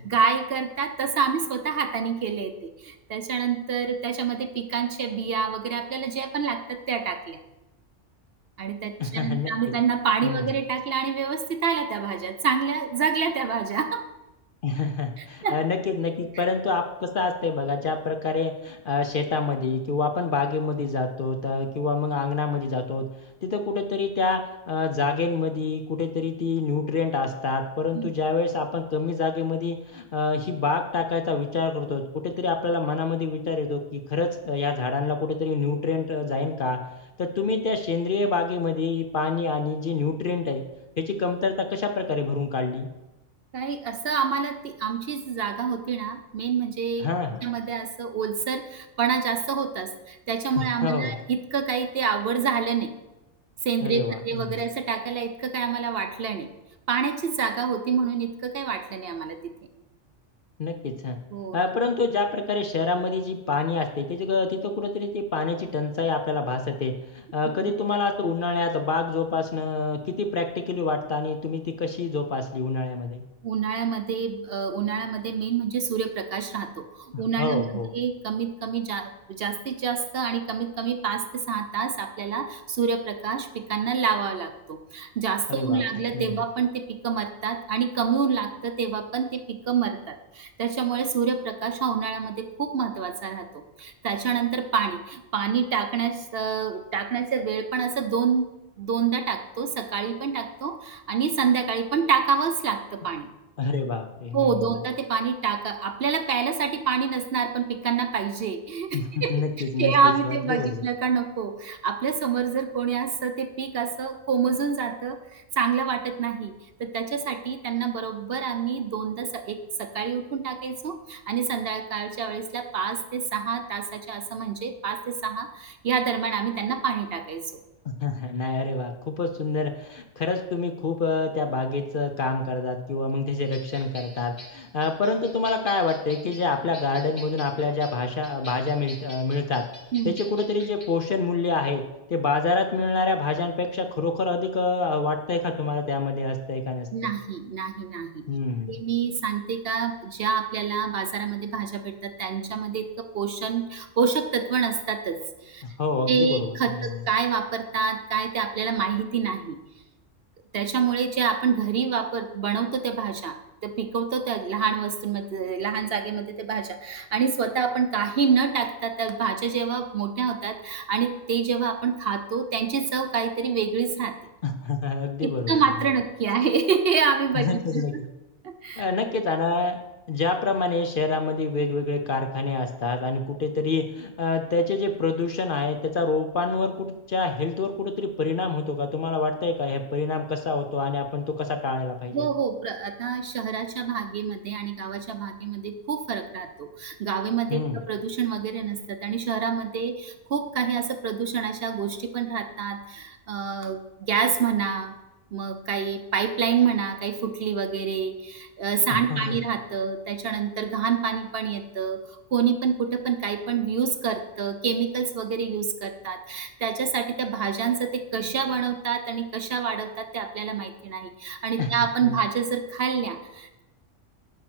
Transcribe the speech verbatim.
गाय करतात तसं आम्ही स्वतः हाताने केले ते. त्याच्यानंतर त्याच्यामध्ये पिकांच्या बिया वगैरे आपल्याला ज्या पण लागतात त्या टाकल्या. आणि त्याच्यानंतर आम्ही नक्कीच. त्यांना पाणी हं. वगैरे टाकलं आणि व्यवस्थित आल्या त्या भाज्या. चांगल्या जगल्या त्या भाज्या. अ, नक्कीच, नक्कीच. परंतु आप कसं असतंय बघा, ज्या प्रकारे अ, शेतामध्ये किंवा आपण बागेमध्ये जातो तर किंवा मग अंगणामध्ये जातो, तिथं कुठेतरी त्या अ, जागेमध्ये कुठेतरी ती न्यूट्रिएंट असतात. परंतु हं. ज्यावेळेस आपण कमी जागेमध्ये अ, ही बाग टाकायचा विचार करतो, कुठेतरी आपल्याला मनामध्ये विचार येतो, की खरंच अ, या झाडांना कुठेतरी न्यूट्रिएंट जाईन का? तर तुम्ही त्या सेंद्रिय बागेमध्ये पाणी आणि जे न्यूट्रिएंट आहे, ह्याची कमतरता कशाप्रकारे भरून काढली? काही असं आम्हाला ती आमची जी जागा होती ना, मेन म्हणजे हां, हां. त्याच्यामध्ये असं ओलसरपणा जास्त होताच. त्याच्यामुळे आम्हाला हो. इतकं काही ते अवघड झालं नाही. सेंद्रिय अरे वाह! खते वगैरे हं. असं टाकायला इतकं काही आम्हाला वाटलं नाही. पाण्याची जागा होती म्हणून इतकं काही वाटलं नाही आम्हाला तिथे. नक्कीच. हां. हो. अ, परंतु ज्या प्रकारे शहरामध्ये जी पाणी असते, त्याची क तिथं कुठेतरी ती पाण्याची टंचाई आपल्याला भासते. अ, कधी तुम्हाला असं उन्हाळ्यात बाग जोपासणं किती प्रॅक्टिकली वाटतं आणि तुम्ही ती कशी जोपासली उन्हाळ्यामध्ये? उन्हाळ्यामध्ये अ, उन्हाळ्यामध्ये मेन म्हणजे सूर्यप्रकाश राहतो. हो, हो. उन्हाळ्यामध्ये कमीत कमी जा जास्तीत जास्त आणि कमीत कमी पाच ते सहा तास आपल्याला सूर्यप्रकाश पिकांना लावावा लागतो. जास्त अरे ऊन बापरे! लागलं हं. तेव्हा पण ते पिकं मरतात आणि कमी ऊन लागतं तेव्हा पण ते पिकं मरतात. त्याच्यामुळे सूर्यप्रकाश हा उन्हाळ्यामध्ये खूप महत्त्वाचा राहतो. त्याच्यानंतर पाणी. पाणी टाकण्यास अ, टाकण्याचा वेळ पण असं दोन दोनदा टाकतो. सकाळी पण टाकतो आणि संध्याकाळी पण टाकावंच लागतं पाणी. अरे बापरे! हो, हं. दोनदा ते पाणी टाका. आपल्याला प्यायल्यासाठी पाणी नसणार, पण पिकांना पाहिजे. नक्कीच, हे नक्कीच. आम्ही ते अगदी बरोबर. बघितलं का नको. आपल्या समोर जर कोणी असं ते पीक असं कोमेजून जातं, चांगलं वाटत नाही. तर त्याच्यासाठी त्यांना बरोबर आम्ही दोनदा स एक सकाळी उठून टाकायचो आणि संध्याकाळच्या वेळेसला पाच ते सहा तासाच्या असं म्हणजे पाच ते सहा या दरम्यान आम्ही त्यांना पाणी टाकायचो. नाही, अरे वाह! खूपच सुंदर. खरंच तुम्ही खूप अ, त्या बागेचं काम करतात किंवा मग त्याचे रक्षण करतात. अ, परंतु तुम्हाला काय वाटतंय, की जे आपल्या गार्डनमधून आपल्या ज्या भाषा भाज्या मिळत अ, मिळतात, हं. त्याचे कुठेतरी जे पोषण मूल्य आहे, ते बाजारात मिळणाऱ्या भाज्यांपेक्षा खरोखर अधिक अ, वाटतंय का तुम्हाला त्यामध्ये असतंय का नसतंय? नाही, नाही, नाही. हं. ते मी सांगते का ज्या आपल्याला बाजारामध्ये भाज्या भेटतात त्यांच्यामध्ये इतकं पोषण पोषक तत्व नसतातच. हो, अगदी ते बरोबर. खत हं. काय वापरतात, काय ते आपल्याला माहिती नाही. त्याच्यामुळे जे आपण घरी वापर बनवतो त्या भाज्या, त्या पिकवतो त्या लहान वस्तूंमध्ये लहान जागेमध्ये त्या भाज्या आणि स्वतः आपण काही न टाकता त्या भाज्या जेव्हा मोठ्या होतात आणि ते जेव्हा आपण खातो त्यांची चव काहीतरी वेगळीच राहते. अगदी इतकं बरोबर. मात्र हं. नक्की आहे. हे आम्ही नक्कीच, बघितलं. नक्कीच. अ, नक्कीच आणि ज्याप्रमाणे शहरामध्ये वेगवेगळे कारखाने असतात आणि कुठेतरी अ, त्याचे जे प्रदूषण आहे त्याचा रोपांवर कुठच्या हेल्थवर कुठेतरी परिणाम होतो का? तुम्हाला वाटतंय का हे परिणाम कसा होतो आणि आपण तो कसा टाळायला हो, पाहिजे? हो. प्र आता शहराच्या भागेमध्ये आणि गावाच्या भागेमध्ये खूप फरक राहतो. गावामध्ये इतकं हं. प्रदूषण वगैरे नसतात आणि शहरामध्ये खूप काही असं प्रदूषण अशा गोष्टी पण राहतात. अ, गॅस म्हणा, मग काही पाईपलाईन म्हणा, काही फुटली वगैरे, अ, सांडपाणी राहतं, त्याच्यानंतर घाण पाणी पण येतं. कोणी पण कुठं पण काही पण यूज करतं, केमिकल्स वगैरे यूज करतात. त्याच्यासाठी त्या भाज्यांचं ते कशा बनवतात आणि कशा वाढवतात ते आपल्याला माहिती नाही. आणि त्या आपण भाज्या जर खाल्ल्या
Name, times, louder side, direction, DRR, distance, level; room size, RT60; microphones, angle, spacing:
voice 1, 0.0-7.4 8.6-14.1 15.2-15.6 16.3-16.4 27.9-28.1 43.5-47.1 47.4-52.9 53.6-56.5 56.9-59.5 61.3-61.6 67.6-67.8 73.4-77.7 77.9-98.5 98.8-103.3 104.3-109.4 109.8-116.5 116.8-127.4 139.9-140.2 146.9-148.2 148.7-155.6 156.1-159.6 160.5-174.2 175.2-178.0 178.4-178.8 192.1-204.9 205.3-223.6, right 6 dB, 60° right, 8 dB, 0.8 m, -27 dB
voice 2, 9.0-9.6 10.2-10.5 14.6-23.1 23.4-24.4 24.7-36.8 37.2-40.6 41.0-42.9 47.0-47.4 50.6-51.1 53.8-54.5 60.6-61.2 61.5-73.2 77.1-77.9 85.5-85.8 86.1-86.4 103.6-104.6 108.9-110.8 127.8-139.6 140.0-141.8 142.1-147.1 148.3-148.8 155.8-156.9 174.4-175.6 177.3-178.1 178.8-179.8 180.1-192.3 197.5-197.8 209.1-209.4 221.6-221.7 222.0-222.2, left 4 dB, 50° left, 6 dB, 0.7 m, -27 dB
sound 1, 133.5-140.8, left 1 dB, 20° left, 1.9 m, -45 dB
10.5 x 4.5 x 6.0 m, 0.99 s
omnidirectional pair, 1.3 m